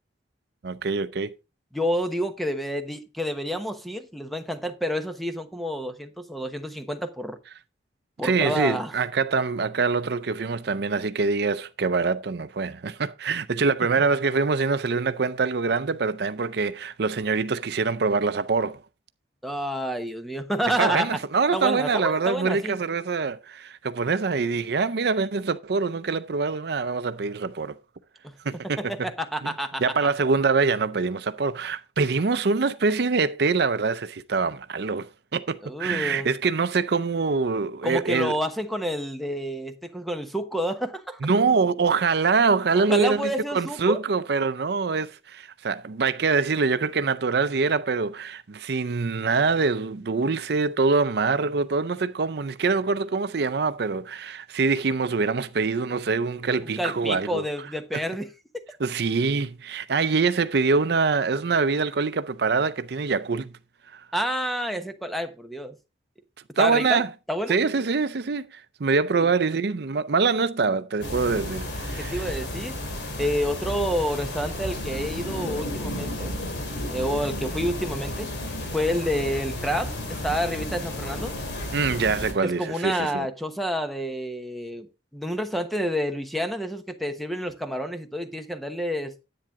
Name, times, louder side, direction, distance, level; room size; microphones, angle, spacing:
voice 1, 0.6-1.4 8.2-18.8 20.8-27.8 28.4-29.1 29.4-29.5 29.8-38.4 41.2-57.4 57.9-58.0 58.8-63.5 63.9-64.0 66.6-67.1 67.5-72.2 81.7-83.3, right 4 dB, 65° right, 0.5 m, -24 dB
voice 2, 1.7-7.4 8.2-8.9 14.0-14.1 19.4-21.1 21.5-22.8 28.2-28.3 28.8-29.8 35.6-36.3 37.8-41.2 42.9-44.0 56.8-58.6 64.1-65.8 66.6-67.0 67.3-67.6 69.1-69.3 72.0-72.8 73.2-76.3 76.9-78.3 78.7-81.4 82.4-84.9 85.1-89.1, equal, ahead, 1.0 m, -29 dB
silent forest, 71.0-82.3, left 1 dB, 80° left, 2.9 m, -32 dB
10.0 x 8.7 x 3.6 m
head